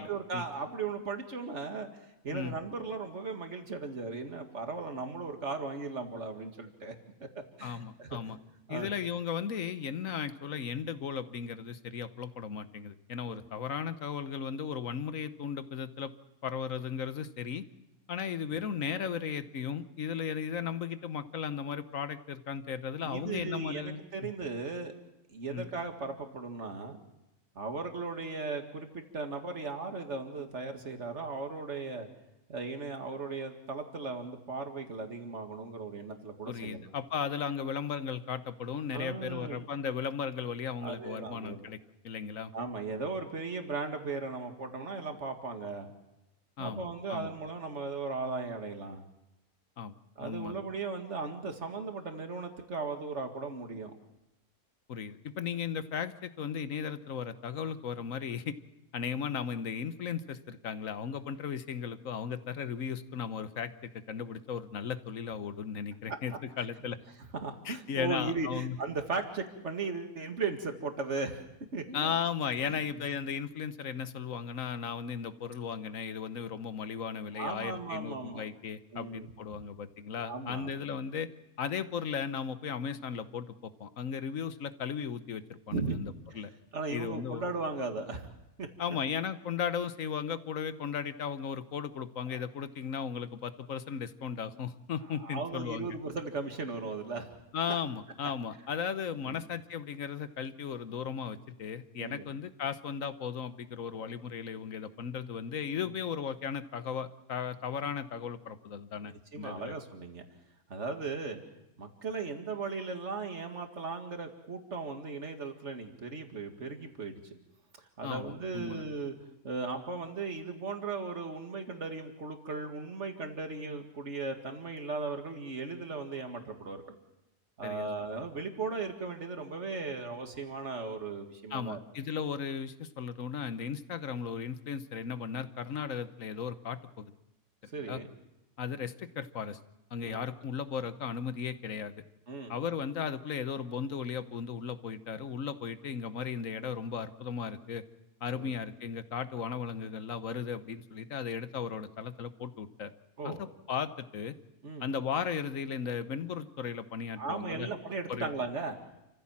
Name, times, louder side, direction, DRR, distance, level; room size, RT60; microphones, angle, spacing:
voice 1, 0.0-1.9 2.2-6.9 7.3-8.3 8.7-8.9 13.3-13.4 18.5-18.6 23.0-24.9 25.3-27.0 27.6-32.1 32.5-36.9 38.9-39.7 40.8-41.7 42.5-45.9 46.6-49.0 50.2-53.9 67.2-71.4 71.7-72.2 72.6-73.0 77.3-78.4 78.9-79.6 80.2-80.7 85.7-86.0 86.3-86.4 86.7-88.3 88.6-88.7 95.2-97.3 99.3-99.4 102.0-102.3 105.8-105.9 109.3-110.2 110.7-111.4 111.8-117.2 118.0-119.1 119.4-126.8 127.6-131.8 137.7-138.1 140.0-140.2 142.3-142.6 148.3-148.5 153.2-153.4 154.6-154.9 157.2-158.8, right 4 dB, 50° right, 5 dB, 2.4 m, -37 dB
voice 2, 7.6-8.4 8.7-16.1 16.4-17.6 18.1-24.3 25.5-25.7 36.5-41.8 42.0-42.5 46.6-47.3 49.8-50.6 54.9-58.6 58.9-67.0 67.6-68.8 71.9-81.3 81.6-86.5 86.9-87.4 88.8-95.9 97.5-109.7 118.0-118.9 127.6-127.9 131.5-137.1 137.8-138.0 138.6-139.6 139.9-141.9 142.5-147.8 148.2-152.9 153.2-154.3 154.8-157.7 158.1-158.3, left 7 dB, 60° left, 12 dB, 1.3 m, -36 dB
28.5 x 15.0 x 7.4 m, 0.91 s
omnidirectional pair, 1.6 m